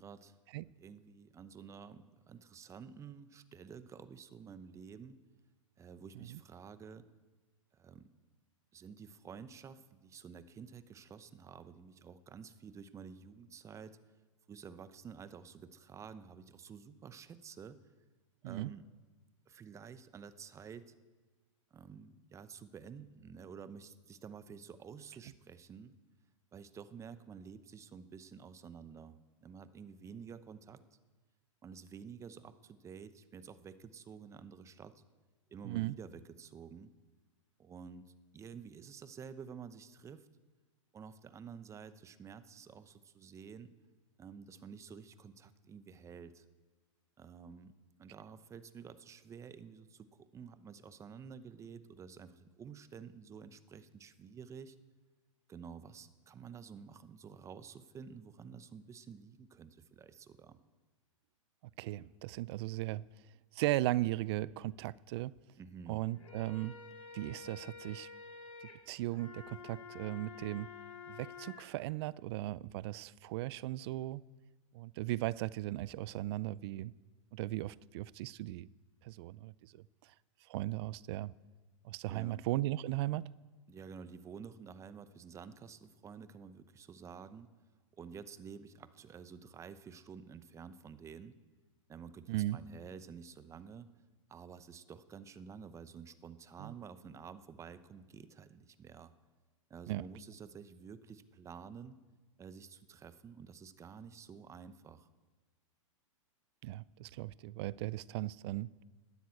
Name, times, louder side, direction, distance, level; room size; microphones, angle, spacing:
voice 1, 0.0-0.4 0.8-5.2 5.8-7.1 7.7-8.1 8.7-14.0 14.5-17.8 18.4-18.8 19.5-20.9 21.7-25.9 26.5-30.8 31.6-35.0 35.5-36.9 37.6-40.3 40.9-43.7 44.2-46.4 47.2-47.7 48.0-54.8 55.5-60.6 65.6-66.1 82.1-82.4 83.7-87.5 87.9-91.3 91.9-93.9 94.3-99.1 99.7-102.0 102.4-105.1, right 6 dB, 15° right, 0.8 m, -51 dB
voice 2, 35.6-36.0 61.8-63.0 63.5-65.4 65.9-66.7 67.1-68.1 68.9-70.7 71.1-74.2 74.7-76.9 77.3-78.7 79.0-79.8 80.5-81.3 81.8-83.2 92.3-92.6 96.6-96.7 99.9-100.0 106.6-108.7, right 17 dB, 50° right, 0.4 m, -37 dB
sound 1, 66.1-71.6, left 5 dB, 85° left, 2.7 m, -50 dB
12.5 x 10.0 x 8.5 m
hypercardioid pair, 125°, 17 cm